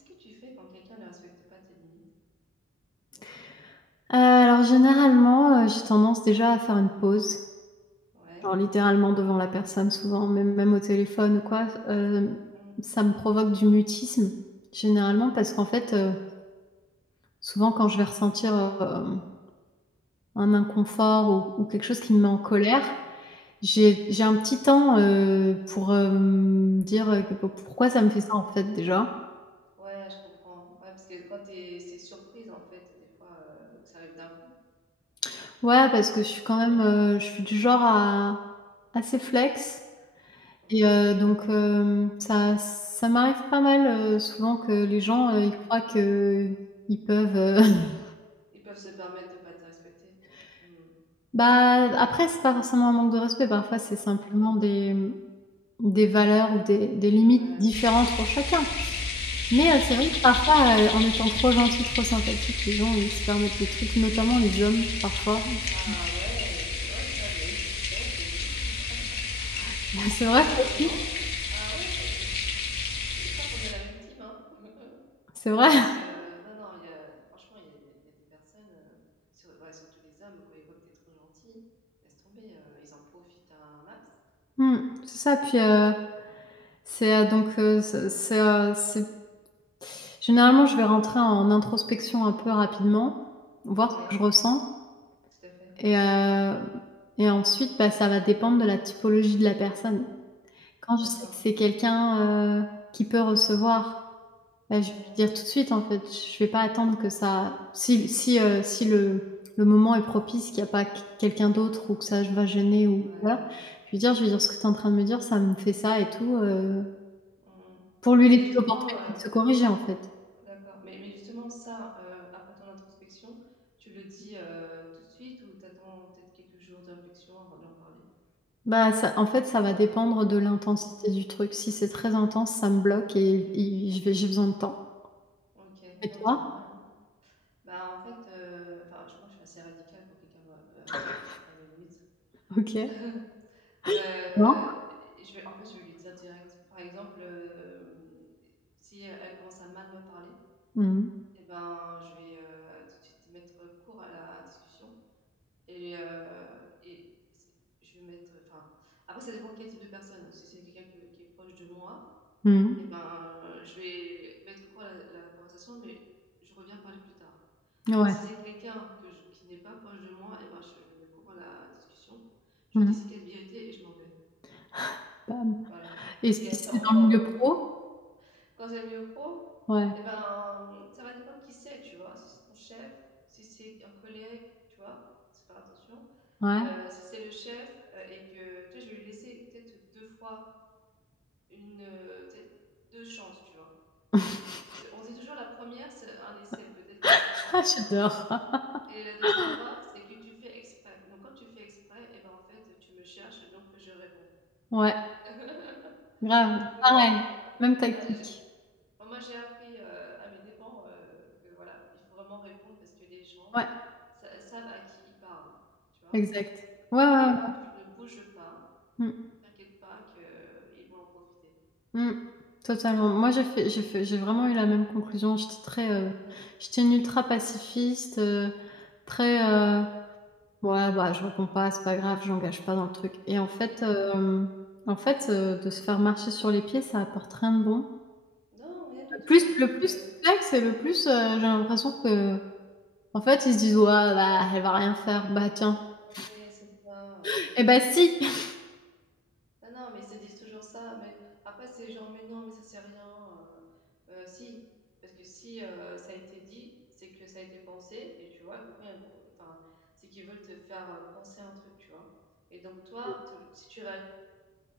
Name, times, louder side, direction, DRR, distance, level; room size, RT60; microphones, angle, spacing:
voice 1, 0.0-2.0 8.1-8.5 12.5-12.7 15.1-15.2 22.6-23.0 28.2-28.6 29.8-30.2 30.4-34.5 36.5-36.9 40.6-41.0 45.5-45.7 48.5-50.2 50.6-50.9 54.2-54.6 57.3-58.0 58.8-59.2 60.0-60.5 65.6-69.2 69.6-71.1 71.5-75.0 75.8-79.0 79.3-80.7 81.1-81.6 82.0-84.0 93.8-94.2 95.4-96.2 100.9-101.4 104.8-105.2 113.0-113.6 117.4-117.8 118.3-119.5 120.4-123.4 123.8-128.0 130.8-131.2 133.2-133.6 135.5-136.9 137.2-141.0 141.5-141.9 142.9-146.4 146.7-148.3 148.8-150.3 151.4-154.9 155.7-157.0 157.8-161.1 161.4-162.0 162.8-166.0 166.4-167.3 168.0-172.2 172.8-174.1 175.7-176.0 176.4-177.4 178.2-179.4 179.9-182.9 183.3-184.4 184.8-185.0 185.5-186.0 186.6-190.4 191.5-192.5 192.8-193.7 194.8-197.0 197.3-197.4 197.7-197.9 198.9-202.6 202.9-204.3 205.2-206.3 206.7-207.2 207.4-207.5 207.9-208.2 209.0-213.6 214.2-215.5 216.0-216.2 217.1-218.6 219.4-221.1 221.4-221.5 222.9-223.1 226.1-226.4 233.9-234.2 238.5-239.5 239.8-240.1 246.2-247.5 249.6-253.6 254.1-254.6 255.0-256.7 257.0-259.6 260.0-262.1 262.5-264.0, right 1 dB, 35° right, -1 dB, 3.8 m, -45 dB
voice 2, 3.2-3.7 4.1-7.4 8.4-12.4 13.0-14.3 14.7-16.2 17.4-19.2 20.4-22.9 23.3-29.1 35.2-38.4 38.9-39.8 40.7-42.8 43.0-46.6 46.9-48.1 50.3-50.5 51.3-55.2 55.8-59.1 59.5-65.6 69.6-70.9 75.4-75.9 84.6-86.0 86.9-89.0 89.8-93.1 93.6-94.6 95.8-96.7 97.2-100.1 100.6-101.1 101.4-102.7 102.9-104.0 104.7-104.9 105.2-109.2 109.6-110.9 111.2-116.9 118.0-118.6 119.3-120.0 128.7-134.7 136.2-136.4 140.9-141.4 142.5-142.9 143.8-144.0 144.4-144.5 150.8-151.1 162.4-162.8 167.9-168.2 172.7-173.0 174.7-175.0 175.3-175.5 176.0-176.4 176.8-177.6 179.7-179.9 186.4-186.7 194.1-194.8 197.0-198.6 199.2-199.6 204.7-205.0 206.2-207.2 207.6-207.9 213.5-213.7 216.1-216.5 216.9-217.5 219.0-219.1 221.9-222.2 222.6-229.9 230.6-232.9 233.3-234.5 234.9-237.9 239.3-239.9 240.2-242.4 243.1-245.8 246.1-246.3 247.2-248.5, left 1 dB, 20° left, 5 dB, 0.6 m, -23 dB
sound 1, 57.7-73.7, left 4 dB, 50° left, 1.9 m, -30 dB
25.0 x 18.5 x 2.8 m, 1.4 s
head